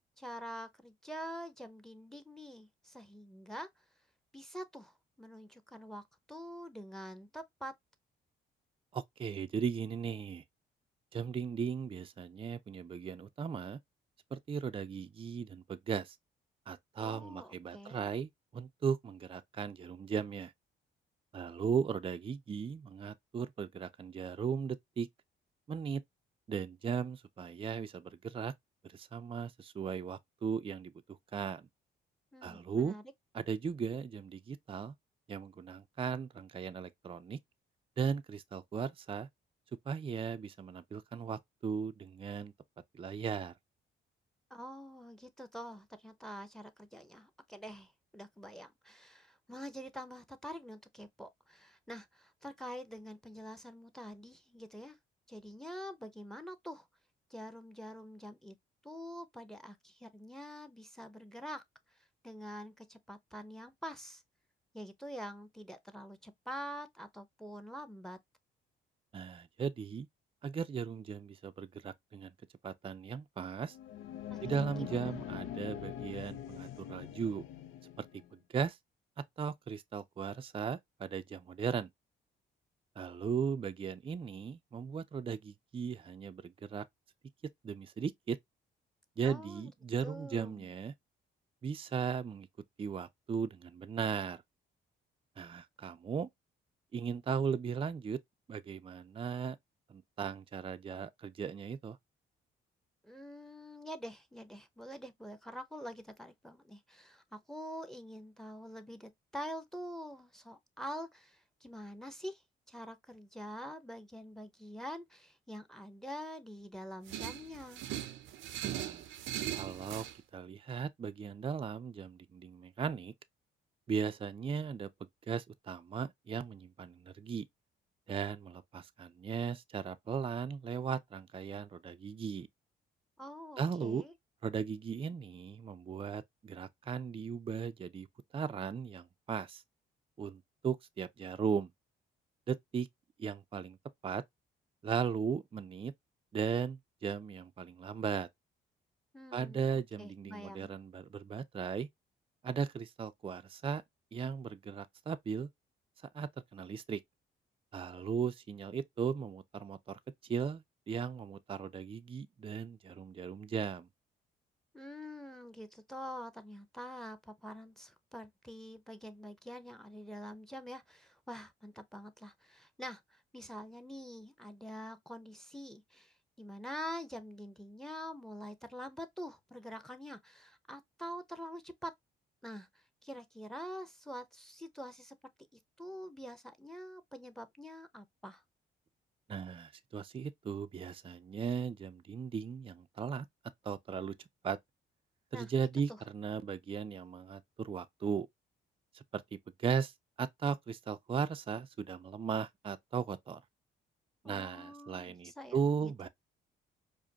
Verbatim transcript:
cara kerja jam dinding nih, sehingga bisa tuh menunjukkan waktu dengan tepat. Oke, jadi gini nih. Jam dinding biasanya punya bagian utama seperti roda gigi dan pegas atau Oh, memakai oke. baterai untuk menggerakkan jarum jamnya. Lalu roda gigi mengatur pergerakan jarum detik, menit, dan jam supaya bisa bergerak bersama sesuai waktu yang dibutuhkan. Hmm, Lalu menarik. ada juga jam digital yang menggunakan rangkaian elektronik dan kristal kuarsa supaya bisa menampilkan waktu dengan tepat di layar. Oh, gitu toh ternyata cara kerjanya. Oke deh, udah kebayang. Malah jadi tambah tertarik nih untuk kepo. Nah, terkait dengan penjelasanmu tadi gitu ya. Jadinya bagaimana tuh jarum-jarum jam itu pada akhirnya bisa bergerak dengan kecepatan yang pas, yaitu yang tidak terlalu cepat ataupun lambat. Nah, jadi agar jarum jam bisa bergerak dengan kecepatan yang pas, Nah, di dalam jam gimana? ada bagian pengatur laju seperti pegas atau kristal kuarsa pada jam modern. Lalu bagian ini membuat roda gigi hanya bergerak sedikit demi sedikit, jadi Oh, gitu. jarum jamnya bisa mengikuti waktu dengan benar. Nah, kamu ingin tahu lebih lanjut bagaimana tentang cara ja- kerjanya itu? Mmm, ya deh ya deh, boleh deh boleh, karena aku lagi tertarik banget nih. Aku ingin tahu lebih detail tuh soal gimana sih cara kerja bagian-bagian yang ada di dalam jamnya. Kalau kita lihat bagian dalam jam dinding mekanik, biasanya ada pegas utama yang menyimpan energi dan melepaskannya secara pelan lewat rangkaian roda gigi. Oh, oke. Lalu, roda gigi ini membuat gerakan diubah jadi putaran yang pas untuk setiap jarum, detik yang paling tepat, lalu menit, dan jam yang paling lambat. Pada Hmm, jam oke, dinding bayang. modern ber- berbaterai, ada kristal kuarsa yang bergerak stabil saat terkena listrik. Lalu sinyal itu memutar motor kecil yang memutar roda gigi dan jarum-jarum jam. Hmm, gitu toh ternyata paparan seperti bagian-bagian yang ada di dalam jam ya. Wah, mantap banget lah. Nah, misalnya nih ada kondisi di mana jam dindingnya mulai terlambat tuh pergerakannya atau terlalu cepat. Nah, kira-kira suatu situasi seperti itu biasanya penyebabnya apa? Nah, situasi itu biasanya jam dinding yang telat atau terlalu cepat Nah, itu terjadi tuh. karena bagian yang mengatur waktu, seperti pegas atau kristal kuarsa sudah melemah atau kotor. Nah, Oh, selain bisa ya itu, begitu.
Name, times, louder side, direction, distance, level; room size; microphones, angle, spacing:
voice 1, 0.2-3.7 4.3-7.7 17.0-18.1 32.3-33.0 44.5-55.0 55.3-56.8 57.3-58.6 58.8-61.6 62.2-64.2 64.7-68.2 74.3-75.2 89.2-89.7 90.0-90.7 103.0-112.4 112.7-117.9 133.2-134.1 149.1-150.7 164.7-181.9 182.4-182.7 183.0-185.1 185.5-188.4 195.3-195.5 195.9-196.0 204.2-205.9, equal, ahead, 0.7 m, -46 dB
voice 2, 8.9-10.4 11.1-13.8 14.3-16.2 16.7-20.5 21.3-25.1 25.7-26.0 26.5-28.5 28.8-31.7 32.4-32.9 33.3-34.9 35.3-37.4 38.0-39.3 39.9-42.5 42.9-43.5 69.1-70.1 70.4-72.3 72.6-73.8 74.4-77.4 78.0-78.1 78.3-78.8 79.4-81.9 83.0-86.8 87.6-88.4 89.2-90.9 91.6-92.5 92.8-94.4 95.4-96.3 96.9-98.2 98.5-99.6 99.9-102.0 118.6-119.1 119.5-120.1 120.3-123.1 123.9-124.9 125.3-127.4 128.1-132.5 133.6-134.0 134.4-138.1 138.3-139.6 140.2-141.7 142.5-142.9 143.2-143.8 144.0-144.2 144.8-145.9 146.3-148.3 149.3-151.9 152.4-153.8 154.1-155.5 156.1-157.0 157.7-163.9 189.3-193.3 193.6-194.1 194.4-194.6 195.3-198.3 198.9-199.2 199.6-199.9 200.2-203.4 204.2-206.1, right 6 dB, 25° right, 0.4 m, -37 dB
sound 1, 73.7-78.3, left 10 dB, 90° left, 0.5 m, -43 dB
sound 2, 117.1-120.2, right 12 dB, 80° right, 0.6 m, -40 dB
4.9 x 2.1 x 2.7 m
cardioid pair, 90°, 20 cm